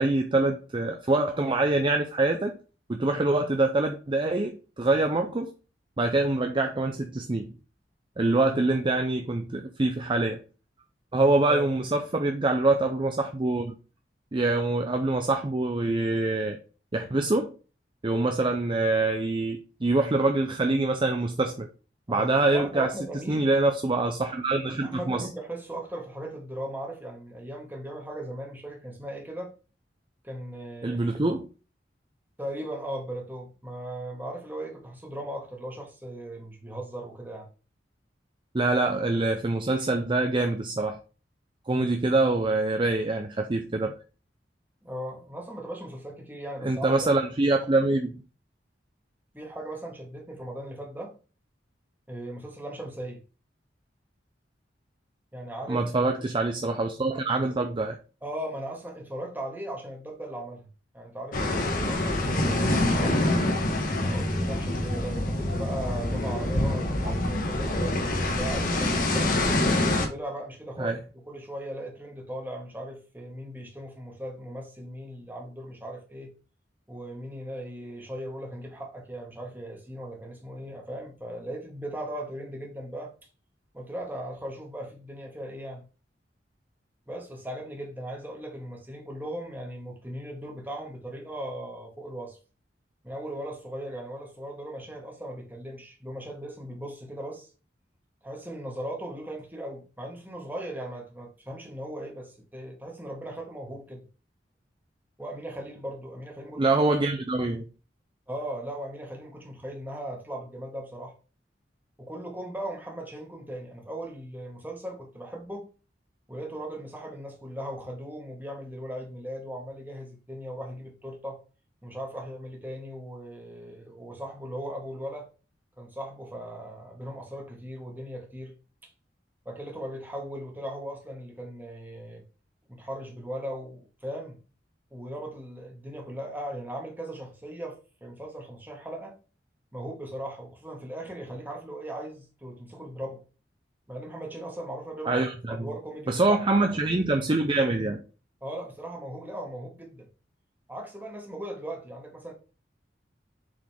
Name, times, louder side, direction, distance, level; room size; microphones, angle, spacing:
voice 1, 0.0-2.6 2.9-5.5 6.0-7.5 8.2-10.4 11.1-13.7 14.3-16.6 16.9-17.5 18.0-21.7 22.1-22.9 23.3-25.3 30.8-31.5 38.5-41.0 41.7-43.9 46.6-48.2 55.7-58.0 70.8-71.0 106.6-107.6 145.1-145.7 146.1-148.0, right 2 dB, 30° right, 0.6 m, -25 dB
voice 2, 8.4-8.8 11.1-11.7 22.1-23.5 24.8-29.5 30.2-31.1 32.4-37.5 41.7-41.9 44.8-47.1 49.3-51.1 52.1-53.2 55.3-56.1 58.2-60.7 60.9-63.2 64.0-69.3 70.1-71.0 71.3-76.3 76.9-83.1 83.7-85.8 87.1-92.4 93.0-97.5 98.2-104.1 105.2-106.9 108.3-111.1 112.0-115.7 116.3-121.4 121.8-125.3 125.8-128.5 129.5-132.2 132.7-134.4 134.9-139.2 139.7-143.2 143.9-145.2 145.5-146.4 148.4-150.1 150.7-152.3, right 1 dB, 10° right, 1.9 m, -38 dB
sound 1, 61.3-70.1, left 1 dB, 50° left, 1.5 m, -26 dB
7.7 x 4.1 x 3.6 m
head